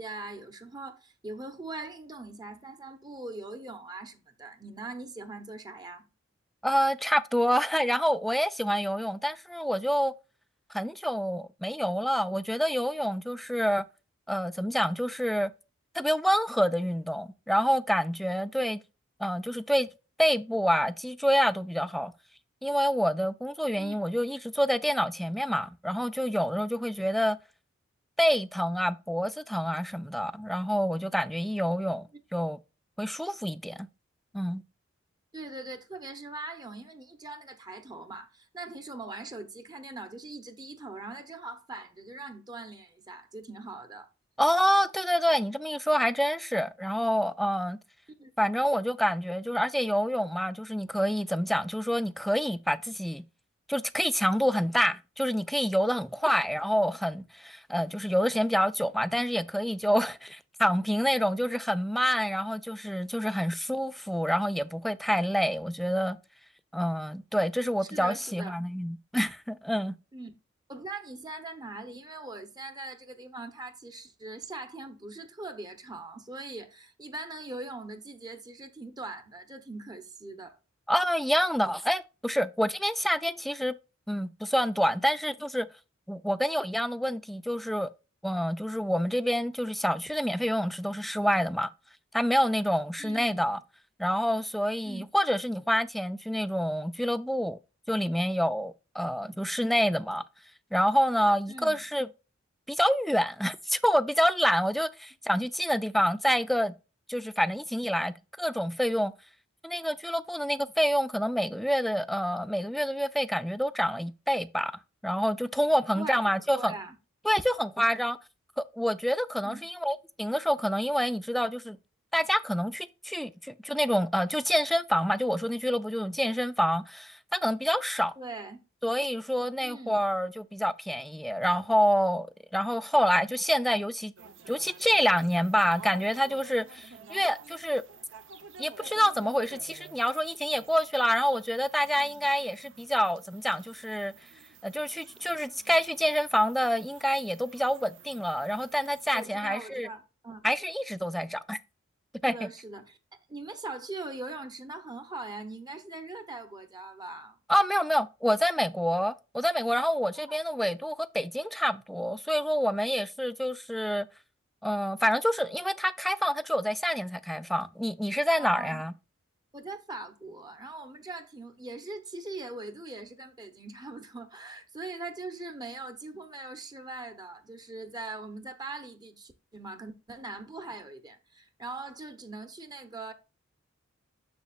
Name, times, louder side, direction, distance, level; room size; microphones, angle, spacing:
voice 1, 0.0-6.1 23.8-24.0 32.1-32.2 35.3-44.1 48.1-48.3 67.9-68.6 70.1-70.3 70.7-80.6 93.0-93.4 94.8-95.1 99.2-99.3 101.5-101.8 115.9-116.2 116.5-116.9 119.4-119.6 128.2-128.6 129.6-130.0 149.1-150.4 152.3-153.0 153.3-157.4 160.2-160.4 168.4-168.8 169.5-183.1, right 2 dB, 20° right, 0.9 m, -41 dB
voice 2, 6.6-10.1 10.7-13.8 14.3-15.5 15.9-18.8 19.2-19.9 20.2-22.1 22.6-27.4 28.2-32.1 32.3-32.6 33.0-33.9 34.3-34.6 44.4-47.8 48.4-53.2 53.7-66.2 66.7-70.0 80.9-83.7 84.1-85.7 86.1-87.9 88.2-91.7 92.1-93.6 94.0-97.6 97.9-100.2 100.7-102.1 102.7-106.7 107.1-109.1 109.6-114.7 115.0-116.7 117.2-118.2 118.6-121.8 122.1-128.1 128.8-132.3 132.5-134.1 134.5-137.8 138.6-144.1 144.6-149.9 150.4-151.6 152.2-152.5 157.5-164.1 164.6-168.9, equal, ahead, 0.3 m, -27 dB
Pag Starigrad sheep crickets birds seagull ppl, 134.2-149.2, right 5 dB, 65° right, 0.8 m, -51 dB
7.1 x 6.6 x 2.4 m
head